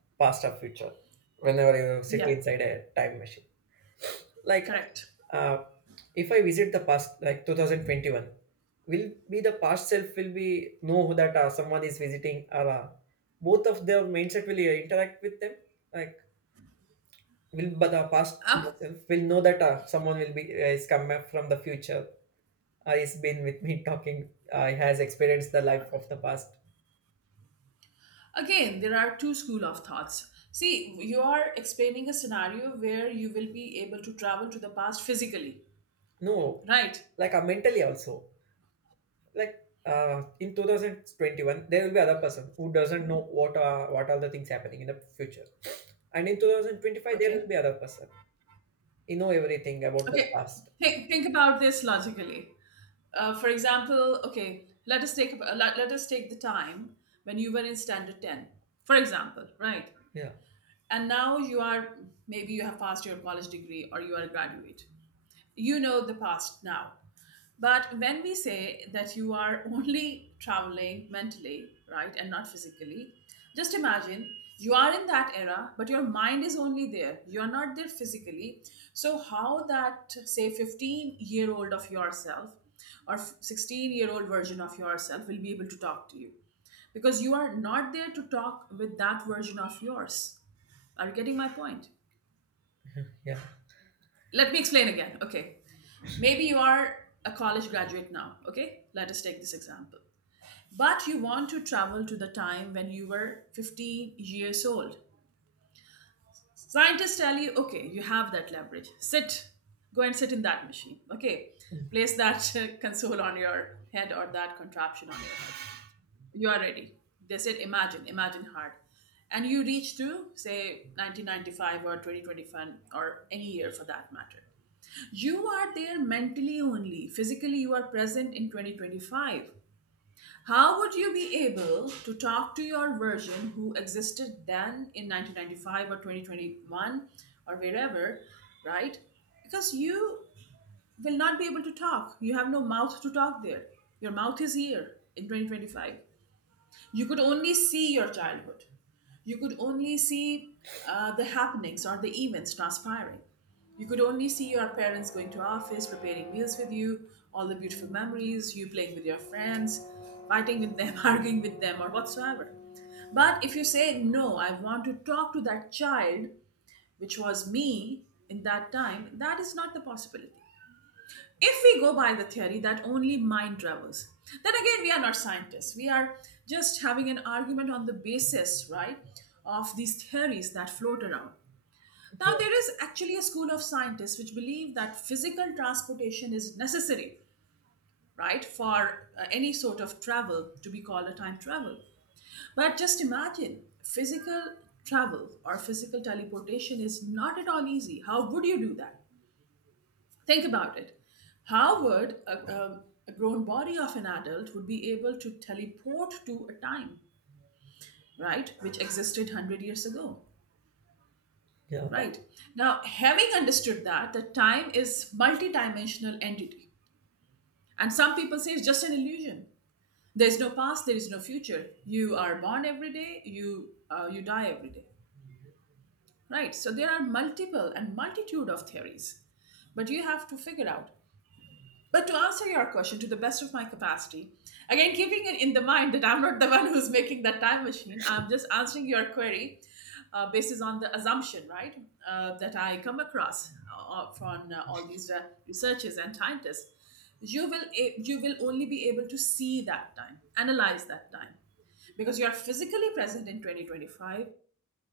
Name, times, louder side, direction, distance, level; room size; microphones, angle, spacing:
voice 1, 0.2-0.9 1.4-3.4 4.0-4.8 5.3-5.7 6.2-8.3 8.9-12.9 13.4-15.5 15.9-16.1 17.5-18.4 19.1-22.1 22.9-26.4 36.2-36.6 37.2-38.2 39.3-39.5 39.8-45.8 46.1-48.1 49.1-50.4 60.1-60.3 92.9-93.5 96.0-96.2 111.8-111.9 115.1-115.9 150.7-150.9 171.0-171.1 182.3-182.4 211.7-212.1 225.2-225.4 238.0-238.1 242.3-242.4 244.2-244.4 244.7-244.8, right 6 dB, 45° right, 0.4 m, -28 dB
voice 2, 28.3-30.3 30.5-35.6 36.6-37.0 47.1-47.4 50.1-50.4 50.8-52.5 53.1-54.6 54.9-56.9 57.3-58.5 58.9-59.9 60.9-64.7 65.6-66.9 67.6-73.1 73.5-82.5 82.8-86.3 86.7-90.3 91.0-91.9 93.3-93.5 94.3-95.5 95.9-99.9 100.4-105.0 106.7-109.5 109.9-111.5 111.9-115.5 116.3-116.9 117.3-118.8 119.3-124.3 124.9-129.5 130.2-137.1 137.5-138.2 138.6-139.0 139.5-140.2 141.0-143.7 144.0-146.0 146.7-148.6 149.3-150.5 150.8-153.2 153.8-157.0 157.3-159.8 160.3-162.5 162.9-166.3 167.0-168.0 168.3-170.3 171.1-179.0 179.4-181.3 182.2-187.1 188.2-191.8 192.2-193.6 193.9-194.6 194.9-198.9 200.3-200.9 201.5-207.0 207.8-207.9 208.2-210.2 211.9-212.2 212.5-216.6 217.8-219.4 220.1-224.7 226.3-229.1 229.8-230.9 231.5-231.6 231.9-246.6 247.2-251.3 252.0-254.3, right 6 dB, 85° right, 0.7 m, -30 dB
sound 1, 153.5-164.7, left 2 dB, 25° left, 0.9 m, -48 dB
11.0 x 4.6 x 3.3 m
head